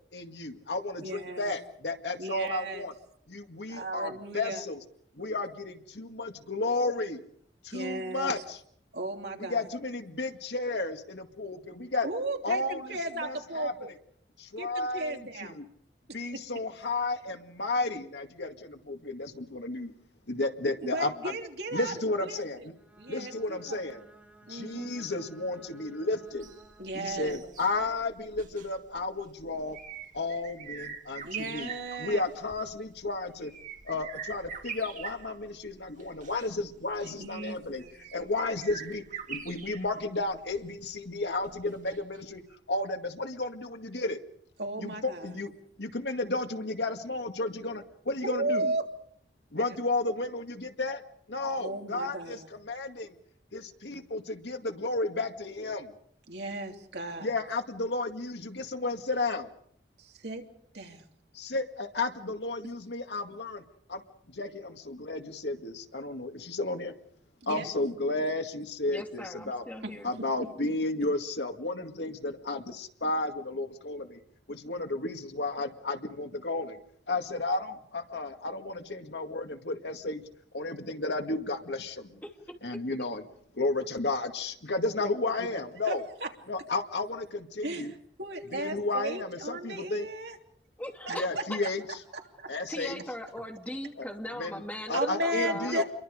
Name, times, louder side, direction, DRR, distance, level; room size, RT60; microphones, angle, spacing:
voice 1, 0.1-2.9 3.3-4.8 5.2-7.2 7.6-8.6 9.5-12.1 12.4-13.0 13.2-13.7 14.4-15.7 16.1-19.9 20.3-21.3 21.7-22.7 23.1-24.0 24.5-26.5 26.9-29.8 30.1-31.7 32.0-33.5 33.8-37.8 38.1-39.0 39.3-42.4 42.7-44.2 44.8-45.5 45.8-48.7 49.5-51.0 51.3-53.2 53.5-55.9 57.2-59.5 61.3-63.6 63.9-64.0 64.3-66.9 67.5-69.6 70.0-74.2 74.5-76.8 77.1-80.2 80.5-82.2 82.6-83.2 83.5-86.0 86.5-87.9 88.5-90.1 91.1-91.8 92.5-93.0 94.0-94.1 94.4-94.6 94.9-95.8, left 2 dB, 80° left, 5 dB, 2.1 m, -33 dB
voice 2, 1.0-1.5 2.2-2.9 3.7-4.6 7.7-8.4 8.9-9.6 12.0-13.9 14.6-15.5 16.1-16.4 20.8-21.9 22.2-22.7 23.0-23.8 24.5-24.9 26.8-27.4 31.2-32.2 37.2-37.9 44.6-45.3 48.2-48.8 49.6-49.8 51.6-52.5 56.3-57.3 60.0-60.4 60.7-61.1 67.4-67.7 69.8-69.9 85.4-85.5 85.8-85.9 86.2-86.3 87.6-87.9 88.2-90.4 91.1-91.4 92.4-92.5 94.9-95.8, right 2 dB, 70° right, 3 dB, 3.1 m, -35 dB
Bowed string instrument, 22.7-27.2, right 2 dB, 10° right, 3.2 m, -55 dB
sound 1, 26.3-42.2 42.5-42.6, right 6 dB, 45° right, 2.2 m, -45 dB
voice 3, 68.9-70.1 82.2-82.3 82.7-82.8 90.8-91.6 92.7-95.8, left 1 dB, 10° left, 2 dB, 2.9 m, -39 dB
28.5 x 23.0 x 5.1 m, 0.65 s
head